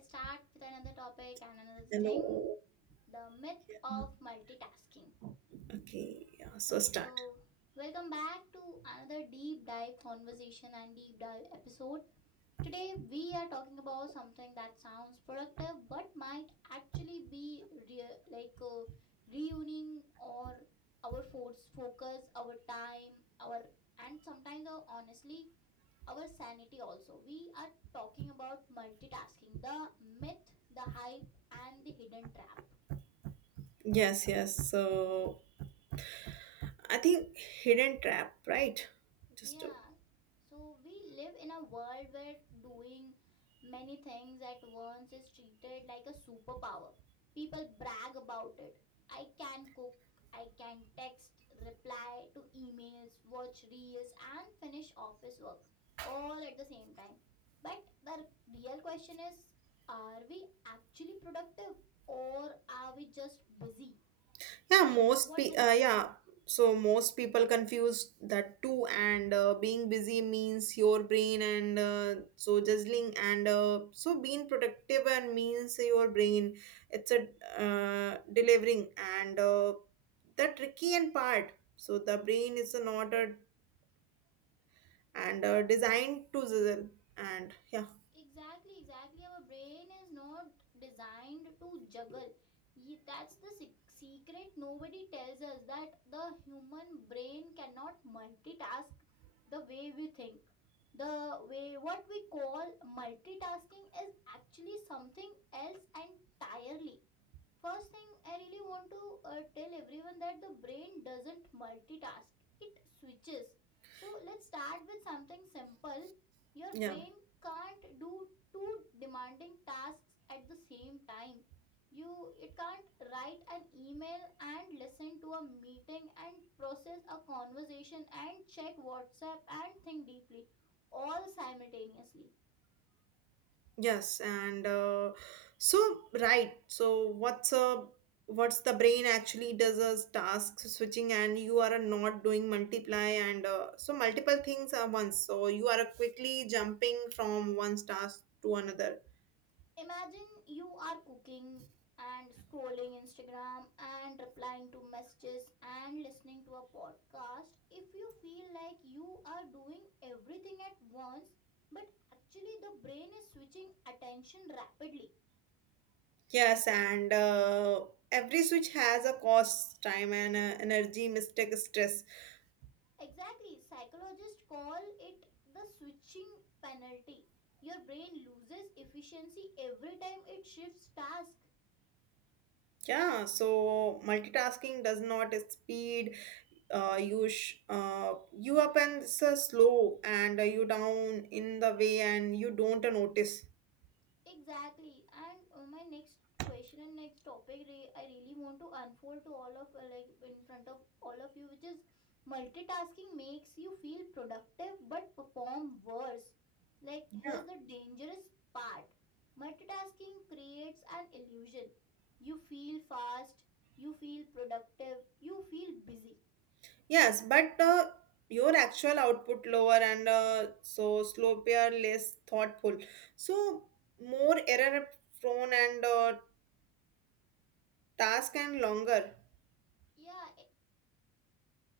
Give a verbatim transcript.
Start with another topic and another thing, Hello. the myth Yeah. of multitasking. Okay. Yeah. So Okay, start. so welcome back to another deep dive conversation and deep dive episode. Today we are talking about something that sounds productive but might actually be re- like uh, reuniting or our force focus, our time, our and sometimes uh, honestly our sanity also. We are talking about multitasking, the myth, the hype, and the hidden trap. Yes. Yes. So I think hidden trap, right? Just to. Yeah. So we live in a world where doing many things at once is treated like a superpower. People brag about it. I can cook, I can text, reply to emails, watch reels, and finish office work all at the same time. But the real question is, are we actually productive or are we just busy? Yeah. Most. What Pe- do you uh, think? yeah. So most people confuse that too, and uh, being busy means your brain, and uh, so juggling, and uh, so being productive and means your brain. It's a uh, delivering, and uh, the tricky and part. So the brain is not a and uh, designed to sizzle and yeah. Exactly, exactly. Our brain is not designed to juggle. Ye- That's the sec- secret. Nobody tells us that the human brain cannot multitask the way we think. The way what we call multitasking is actually something else entirely. First thing, I really want to uh, tell everyone that the brain doesn't multitask, it switches. So let's start with something simple. Your Yeah. brain can't do two demanding tasks at the same time. You it can't write an email and listen to a meeting and process a conversation and check WhatsApp and think deeply all simultaneously. Yes, and uh, so right. So what's uh what's the brain actually does as task switching, and you are not doing multiply and uh, so multiple things at once. So you are quickly jumping from one task to another. Imagine you are cooking and scrolling Instagram and replying to messages and listening to a podcast. If you feel like you are doing everything at once, but actually the brain is switching attention rapidly. Yes, and uh, every switch has a cost, time, and uh, energy, mistake, stress. Exactly, psychologists call it the switching penalty. Your brain loses efficiency every time it shifts task. Yeah, so multitasking does not speed uh, you sh- uh, you up and so slow and uh, you down in the way and you don't notice. Exactly. And uh, my next question and next topic re- I really want to unfold to all of uh, like in front of all of you, which is multitasking makes you feel productive but perform worse. Like Yeah. here's the dangerous part. Multitasking creates an illusion. You feel fast, you feel productive, you feel busy. Yes, but uh, your actual output lower and uh, so slower, less thoughtful, so more error prone and uh, task and longer. Yeah,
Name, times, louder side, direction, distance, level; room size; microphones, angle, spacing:
voice 1, 0.0-2.4 3.1-5.1 6.7-7.4 7.7-12.0 12.6-18.9 19.3-20.6 21.0-23.7 24.0-25.4 26.1-27.7 27.9-31.2 31.5-32.5 39.4-40.0 40.5-43.1 43.6-46.9 47.4-48.7 49.1-49.9 50.3-55.6 56.0-57.2 57.6-59.4 59.9-61.8 62.1-64.0 64.8-65.0 65.2-66.1 88.1-92.3 92.8-98.9 99.5-100.4 100.9-107.0 107.6-112.2 113.0-113.5 114.0-116.1 116.5-118.3 118.5-120.0 120.3-121.4 121.9-130.4 130.9-132.3 149.8-151.7 152.0-161.2 161.7-161.8 162.3-165.1 173.0-175.1 175.5-177.2 177.6-181.3 194.3-196.1 196.4-201.8 202.3-205.0 205.3-206.3 206.8-208.3 208.5-208.8 209.4-211.7 212.2-213.3 213.8-216.2 230.0-230.4, left 1 dB, 25° left, 1.4 m, -48 dB
voice 2, 1.9-2.5 3.9-4.0 5.2-7.1 33.8-35.4 35.9-38.9 39.4-39.8 56.0-56.1 64.4-66.2 66.5-79.8 80.4-81.5 81.8-83.4 85.1-86.9 87.2-87.9 113.9-114.1 116.7-117.0 133.8-137.9 138.3-148.2 148.4-149.0 166.3-172.4 182.8-186.4 186.7-193.4 196.4-196.5 207.2-207.4 216.6-218.0 218.3-223.7 224.0-224.9 225.2-226.2 228.0-229.1, right 11 dB, 85° right, 0.5 m, -31 dB
5.1 x 3.5 x 2.2 m
cardioid pair, 150°, 21 cm